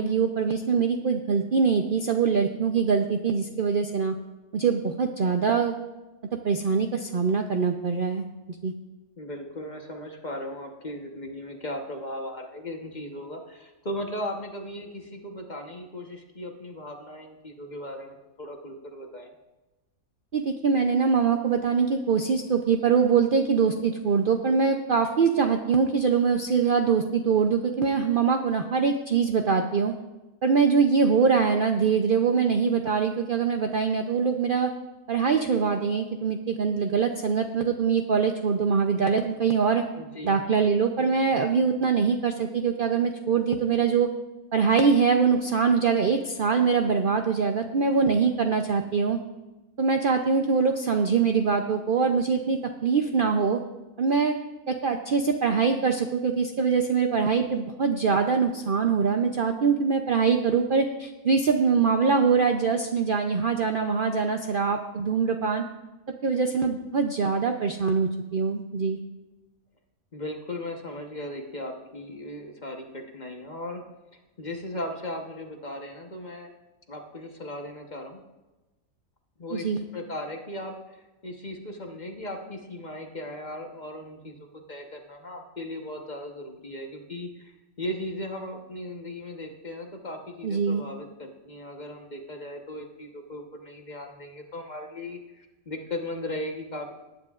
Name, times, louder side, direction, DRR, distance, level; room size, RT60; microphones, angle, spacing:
voice 1, 0.0-4.1 4.5-5.8 6.4-8.2 8.6-8.7 20.3-29.9 30.4-34.7 35.1-39.8 40.2-44.1 44.5-49.2 49.8-53.6 54.0-54.4 54.7-65.6 66.2-69.0 79.5-79.8 90.4-90.9, right 5 dB, 55° right, 5 dB, 0.6 m, -23 dB
voice 2, 9.2-19.3 40.0-40.4 70.1-73.8 74.1-76.5 76.9-78.2 79.4-96.9, left 1 dB, 35° left, 2 dB, 1.1 m, -37 dB
19.0 x 9.7 x 2.4 m, 1.1 s
omnidirectional pair, 1.5 m